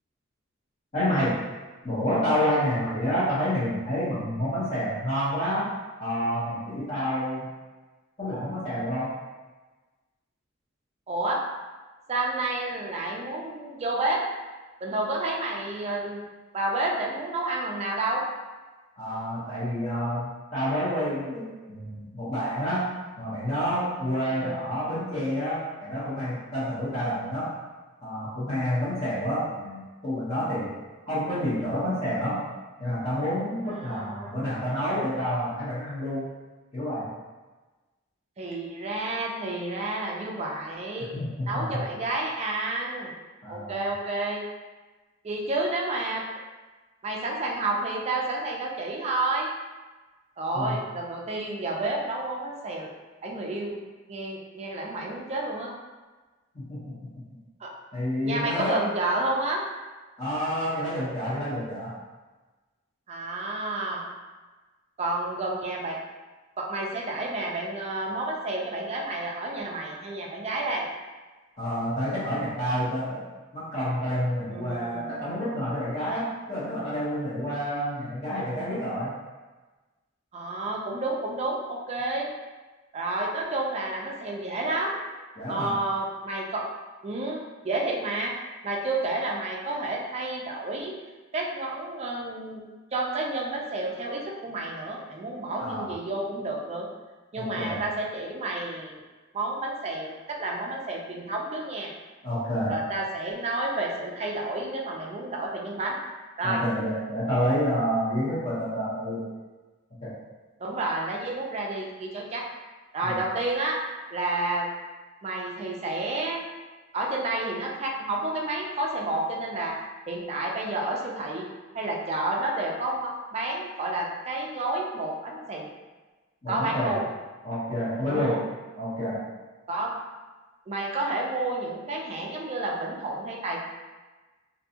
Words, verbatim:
Ê mày, bữa tao ra nhà mày á, tao thấy mày để bận món bánh xèo ngon quá. ờ, Mày chỉ tao cách làm món bánh xèo được không? Ủa, sao hôm nay lại muốn vô bếp? Bình thường có thấy mày ờ, vào bếp để muốn nấu ăn lần nào đâu. Ờ, Tại vì ờ, tao mới quen được một bạn á, mà bạn đó quê ở Bến Tre á, bạn đó cũng hay tâm sự với tao là bạn đó ờ, cũng hay ăn bánh xèo á, mà khu mình đó thì không có nhiều chỗ bánh xèo lắm, nên là tao muốn lúc nào À, bữa nào tao nấu để tao đãi bạn ăn luôn, kiểu vậy. thì ra thì ra là như vậy. Nấu cho bạn gái ăn. Ok À, ok. Gì chứ nếu mà mày sẵn sàng học thì tao sẵn sàng tao chỉ thôi. ừ. Rồi, lần đầu tiên vào bếp nấu món bánh xèo đãi người yêu. Nghe nghe lãng mạn muốn chết luôn á. Ờ, Thì Nhà mày có tao gần chợ không á? ờ nhà đó gần chợ, nhà đó gần chợ. À, còn gần nhà bạn, còn mày sẽ đãi mà bạn ờ, món bánh xèo cho bạn gái mày là ở nhà mày hay nhà bạn gái đây? Ờ, Tao chắc ở nhà tao đi cho tiện, mất công tao đem nguyên liệu qua, tại tao muốn bất ngờ cho bạn gái á, tức là nếu mà tao đem nguyên liệu qua nhà bạn gái thì bạn gái biết rồi. Ờ, cũng đúng cũng đúng, ok. Rồi, nói chung là làm bánh xèo dễ lắm. Dễ ờ, mà. Mày có ừ, dễ thiệt mà. Mà chưa kể là mày có thể thay đổi các món ờ, cho cái nhân bánh xèo theo ý thích của mày nữa, mày muốn bỏ nhân Ờ, gì vô cũng được nữa. Nhưng ok. mà tao sẽ chỉ mày món bánh xèo, cách làm món bánh xèo truyền thống trước nha, Ok. rồi ta sẽ nói về sự thay đổi nếu mà mày muốn đổi về nhân bánh. Ok, Rồi, để, để tao lấy uh, giấy bút rồi tao tao tao ghi. Ok. đúng rồi, lấy giấy bút ra đi ghi cho chắc. Ừ. Rồi, đầu tiên á là mày thì sẽ, ở trên đây thì nó khác, không có cái máy gói xay bột, cho nên là hiện tại bây giờ ở siêu thị hay là chợ nó đều có m- bán gọi là cái gói bột bánh xèo, Bột có bánh bán xèo. luôn. Ok, có bán luôn. Ừ, Ok. có. Mày có thể mua những cái hãng giống như là Vĩnh Thuận hay Tài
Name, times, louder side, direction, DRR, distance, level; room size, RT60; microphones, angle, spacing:
voice 1, 0.9-1.4 1.8-5.7 6.0-7.4 8.2-9.1 19.0-22.9 23.2-27.5 28.0-30.7 31.1-32.4 32.8-36.2 36.7-37.1 41.1-41.8 43.4-43.8 50.5-50.8 56.5-56.8 57.9-58.8 60.2-61.9 71.6-73.2 73.5-79.1 85.4-85.8 95.6-95.9 97.4-97.8 102.2-102.7 106.4-109.2 110.0-110.1 113.0-113.2 126.4-127.0 127.4-128.4 128.8-129.2, equal, 35° left, -12 dB, 0.9 m, -28 dB
voice 2, 11.1-11.4 12.1-14.2 14.8-16.3 16.5-18.2 24.3-24.6 33.7-34.7 38.4-41.1 41.5-43.1 43.5-44.4 45.2-46.3 47.0-49.5 50.4-52.9 53.2-53.8 54.1-55.8 57.6-57.7 58.2-59.6 63.1-64.1 65.0-66.0 66.6-70.9 74.5-75.2 80.3-82.3 82.9-85.0 85.5-86.7 87.0-88.3 88.6-90.9 91.3-92.6 92.9-96.9 97.3-99.0 99.3-101.9 102.7-106.0 106.4-106.6 110.6-112.4 112.9-113.8 114.1-114.7 115.2-116.4 116.9-119.8 120.1-121.5 121.7-125.7 126.5-127.0 128.1-128.4 129.7-130.0 130.7-133.6, right 2 dB, 30° right, -1 dB, 0.4 m, -30 dB
2.6 x 2.3 x 2.7 m, 1.2 s
head